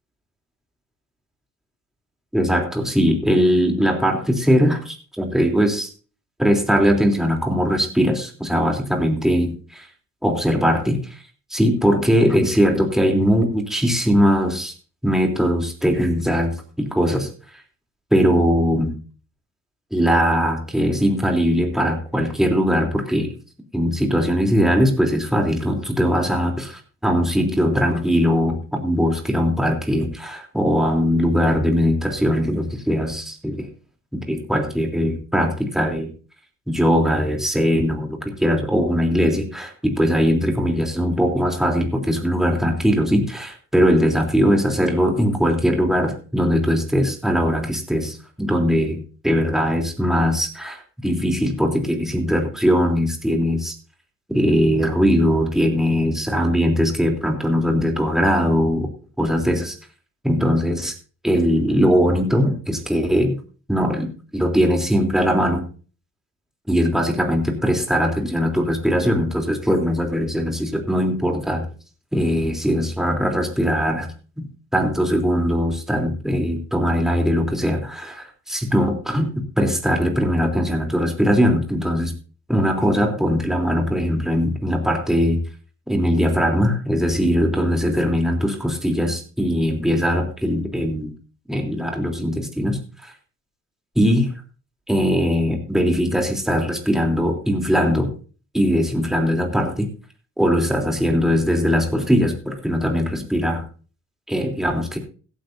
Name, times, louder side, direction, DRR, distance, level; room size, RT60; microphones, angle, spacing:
voice 1, 2.3-5.9 6.4-9.9 10.2-11.2 11.5-14.7 15.0-16.5 16.8-17.6 18.1-19.0 19.9-23.3 23.7-33.7 34.1-36.1 36.7-49.0 49.2-53.7 54.3-58.9 59.2-59.7 60.2-60.9 61.2-63.4 63.7-65.6 66.7-71.6 72.1-74.1 74.4-82.1 82.5-85.4 85.9-91.1 91.5-93.1 93.9-94.3 94.9-98.1 98.5-99.9 100.4-103.6 104.3-105.0, equal, ahead, 1 dB, 3.4 m, -20 dB
16.5 x 12.0 x 2.7 m, 0.37 s
cardioid pair, 90°, 30 cm